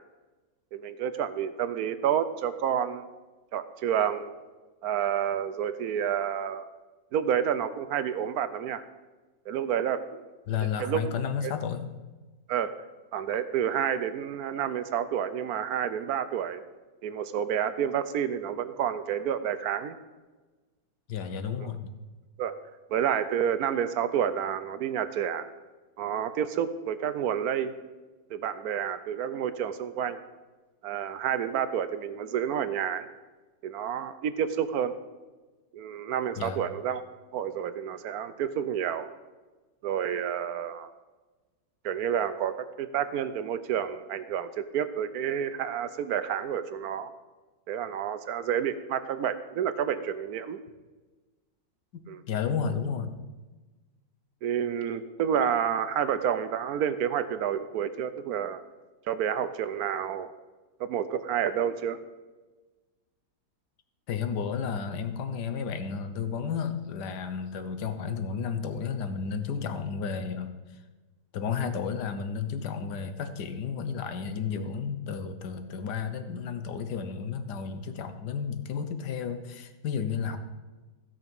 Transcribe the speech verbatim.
thì mình cứ chuẩn bị tâm lý tốt cho con, chọn trường, à, rồi thì à, lúc đấy là nó cũng hay bị ốm vặt lắm nhỉ. Cái lúc đấy là là là khoảng có năm đến sáu tuổi. Ờ, khoảng đấy từ hai đến năm đến sáu tuổi, nhưng mà hai đến ba tuổi thì một số bé tiêm vaccine thì nó vẫn còn cái lượng đề kháng ấy. Dạ dạ đúng rồi. Rồi. Với lại từ năm đến sáu tuổi là nó đi nhà trẻ, nó tiếp xúc với các nguồn lây từ bạn bè, từ các môi trường xung quanh. À, hai đến ba tuổi thì mình vẫn giữ nó ở nhà ấy, thì nó ít tiếp xúc hơn. Năm đến sáu dạ. tuổi nó ra hội rồi thì nó sẽ tiếp xúc nhiều. Rồi uh, kiểu như là có các cái tác nhân từ môi trường ảnh hưởng trực tiếp tới cái hạ, sức đề kháng của chúng nó. Thế là nó sẽ dễ bị mắc các bệnh, nhất là các bệnh truyền nhiễm. Ừ. Dạ đúng rồi, đúng rồi. Thì tức là hai vợ chồng đã lên kế hoạch từ đầu đến cuối chưa? Tức là cho bé học trường nào, cấp một, cấp hai ở đâu chưa? Thì hôm bữa là em có nghe mấy bạn tư vấn là từ trong khoảng từ mỗi năm tuổi là mình nên chú trọng về, từ mỗi hai tuổi là mình nên chú trọng về phát triển với lại dinh dưỡng, từ từ từ ba đến năm tuổi thì mình bắt đầu chú trọng đến cái bước tiếp theo, ví dụ như là học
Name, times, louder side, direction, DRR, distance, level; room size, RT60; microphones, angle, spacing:
voice 1, 0.7-3.1 3.5-4.3 4.8-6.7 7.1-8.8 9.5-10.2 10.8-11.0 11.4-11.5 12.5-12.7 13.1-16.6 17.0-20.0 22.4-22.5 22.9-25.5 26.0-27.7 28.3-30.2 30.8-33.1 33.6-35.0 35.7-37.0 37.3-39.1 39.8-40.9 41.8-47.1 47.7-50.6 52.1-52.2 54.4-58.6 59.1-60.3 60.8-62.0, right 9 dB, 70° right, 11 dB, 1.0 m, -29 dB
voice 2, 10.5-11.9 21.1-21.9 36.4-36.6 51.9-53.2 64.1-70.6 71.3-80.4, left 6 dB, 65° left, 9 dB, 1.4 m, -32 dB
16.0 x 5.9 x 5.3 m, 1.2 s
omnidirectional pair, 2.0 m